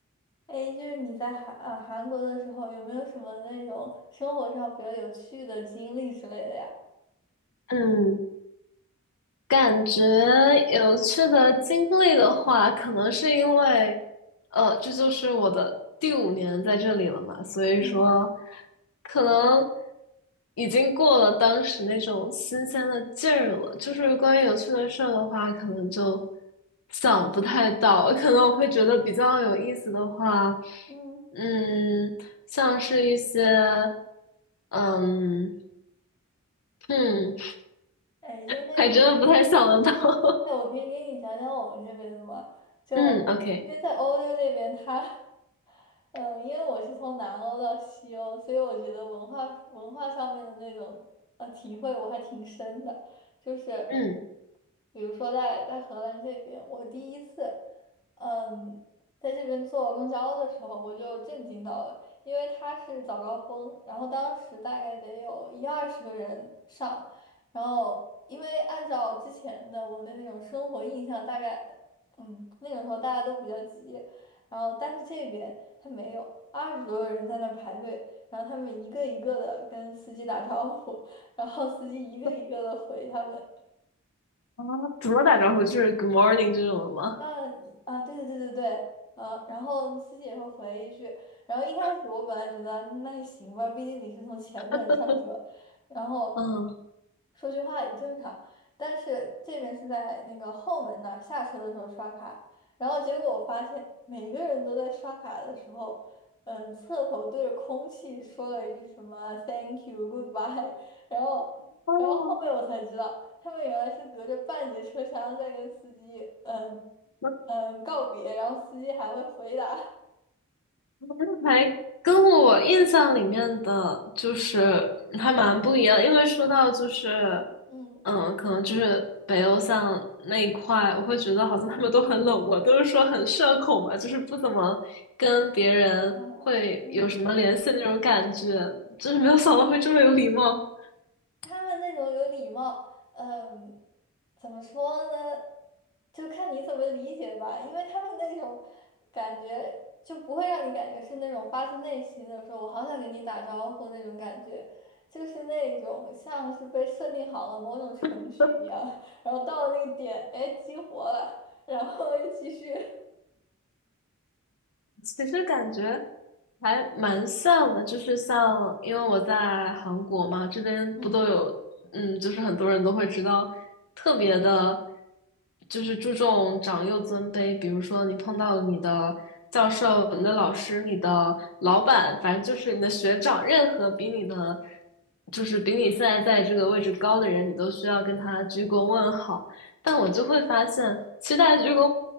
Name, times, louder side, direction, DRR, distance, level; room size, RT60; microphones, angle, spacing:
voice 1, 0.5-6.7 17.8-18.0 30.9-31.2 38.2-38.9 40.5-42.4 42.9-43.1 43.6-45.2 45.7-45.8 46.1-51.0 51.4-53.0 53.5-53.9 54.9-57.5 58.2-58.8 59.2-62.0 62.3-67.0 67.5-68.0 68.3-71.6 72.2-74.0 74.5-75.5 75.8-76.3 76.5-78.0 78.3-83.4 87.2-88.8 89.2-91.1 91.5-95.4 95.9-96.4 97.4-98.4 98.8-102.4 102.8-106.0 106.5-111.5 112.0-113.2 113.4-116.8 117.5-119.9 127.7-128.0 136.2-136.4 136.8-137.1 141.4-142.8 143.1-143.7 144.4-145.4 146.1-148.8 149.1-149.8 150.1-154.6 155.1-158.3 158.6-161.3 161.7-162.9 171.0-171.2, left 1 dB, 20° left, 0 dB, 1.1 m, -33 dB
voice 2, 7.7-8.2 9.5-14.0 14.5-15.7 16.0-18.6 19.1-19.7 20.6-26.2 27.0-30.9 31.3-32.1 32.5-33.9 34.7-35.5 36.9-37.5 38.8-40.4 43.0-43.6 53.9-54.2 84.6-87.2 94.9-95.2 96.4-96.7 111.9-112.3 117.2-117.3 121.0-121.7 122.0-127.5 128.0-136.2 136.5-140.6 158.4-158.5 165.2-166.0 166.6-171.5 171.9-173.5 174.0-174.8 175.7-179.2 179.5-184.7 185.3-191.9, left 3 dB, 80° left, 9 dB, 0.6 m, -23 dB
8.4 x 3.3 x 3.6 m, 0.85 s
head